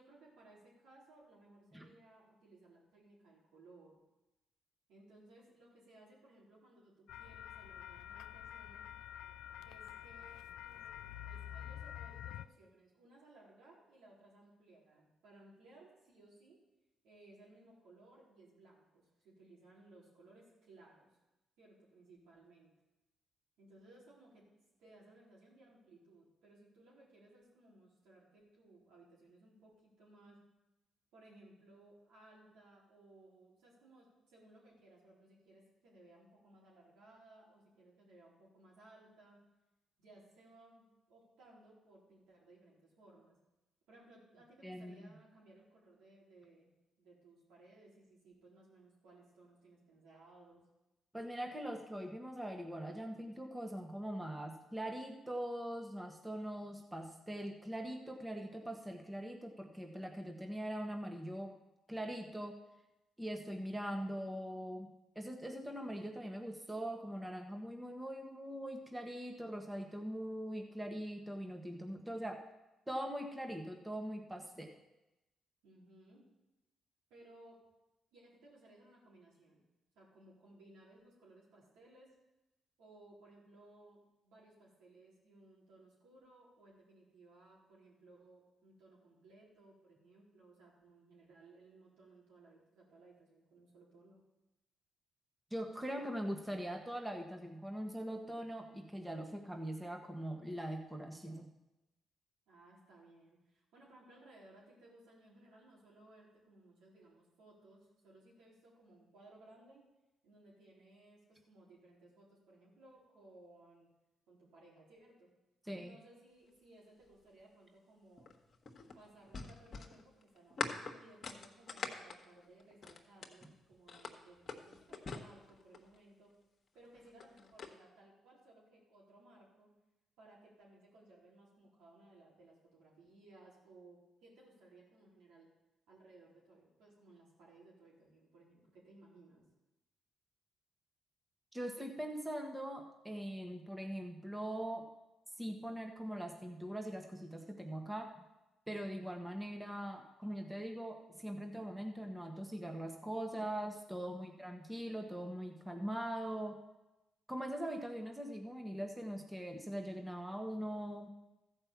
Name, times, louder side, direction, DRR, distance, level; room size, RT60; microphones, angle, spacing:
voice 1, 0.0-4.0 4.9-8.8 9.6-16.6 17.0-21.1 21.6-22.7 23.6-24.4 24.8-30.4 31.1-39.4 40.0-43.4 43.9-46.7 47.0-50.6 75.6-76.2 77.1-77.6 78.1-79.6 79.9-82.1 82.8-94.2 102.5-109.8 110.2-113.9 114.3-115.3 115.8-118.3 118.9-126.3 126.7-129.7 130.2-135.5 135.9-139.5, right 2 dB, 80° right, -5 dB, 4.0 m, -61 dB
Railroad crossing in Kansas, 7.1-12.5, left 11 dB, 85° left, 0.3 m, -48 dB
voice 2, 44.6-45.1 51.1-61.5 61.9-62.5 63.2-64.9 65.1-72.4 72.9-74.7 95.5-101.5 115.7-116.0 141.5-144.9 145.4-148.1 148.7-156.6 157.3-161.1, right 1 dB, 10° right, 3 dB, 1.4 m, -42 dB
sound 1, 118.2-123.5 123.9-126.0 127.0-127.7, left 4 dB, 50° left, 1.4 m, -44 dB
14.0 x 5.5 x 7.3 m, 0.99 s
supercardioid pair, 60°, 0 cm